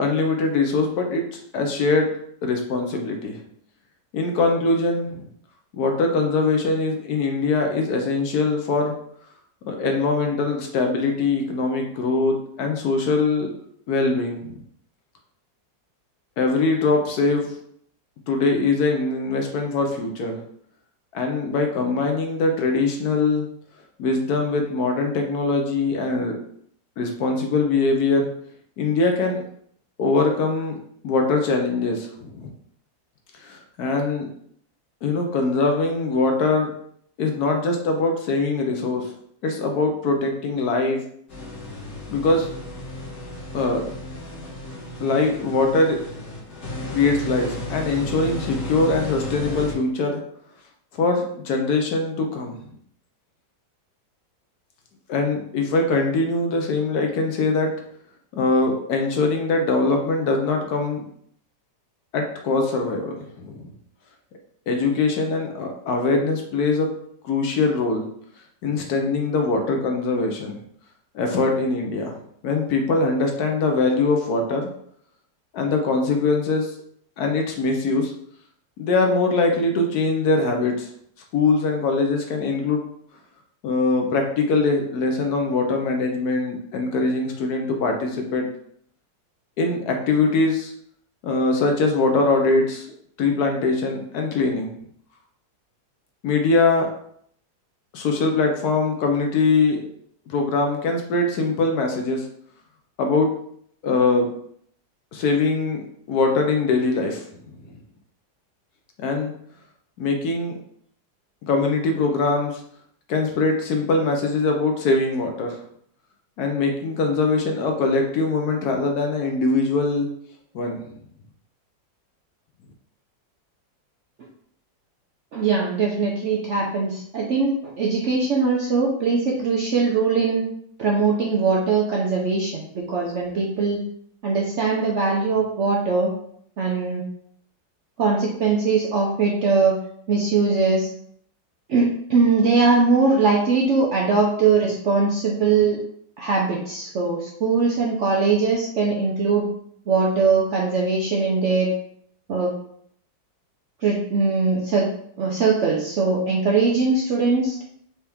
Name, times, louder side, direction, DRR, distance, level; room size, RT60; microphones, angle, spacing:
voice 1, 0.0-2.1 2.4-3.4 4.1-5.2 5.7-8.9 9.7-13.5 13.9-14.6 16.4-17.5 18.3-20.4 21.1-23.4 24.0-26.4 27.0-28.3 28.8-29.4 30.0-30.7 31.0-32.5 33.4-34.3 35.0-36.7 37.2-39.1 39.4-41.0 42.1-42.5 43.5-43.9 45.0-46.0 46.9-50.2 50.9-52.6 55.1-57.7 58.3-61.0 62.1-63.7 64.7-66.9 67.2-68.0 68.6-70.6 71.1-72.2 72.4-74.7 75.5-76.7 77.2-78.1 78.8-80.9 81.3-82.8 83.6-88.5 89.6-90.7 91.2-92.9 93.2-94.7 96.2-96.9 97.9-99.8 100.3-102.3 103.0-103.3 103.8-104.3 105.1-107.2 107.7-107.8 109.0-109.3 110.0-110.6 111.5-112.6 113.1-115.6 116.4-120.1 120.5-120.8, left 3 dB, 65° left, 3 dB, 1.0 m, -22 dB
sound 1, 41.3-49.7, left 1 dB, 45° left, 1.2 m, -34 dB
voice 2, 125.3-130.4 130.8-133.8 134.2-136.1 136.6-137.0 138.0-139.7 140.1-140.9 141.7-145.8 146.2-149.5 149.9-151.7 152.3-152.5 153.8-154.9 155.2-157.6, right 4 dB, 70° right, -2 dB, 0.6 m, -21 dB
4.6 x 2.8 x 3.4 m, 0.65 s
omnidirectional pair, 2.0 m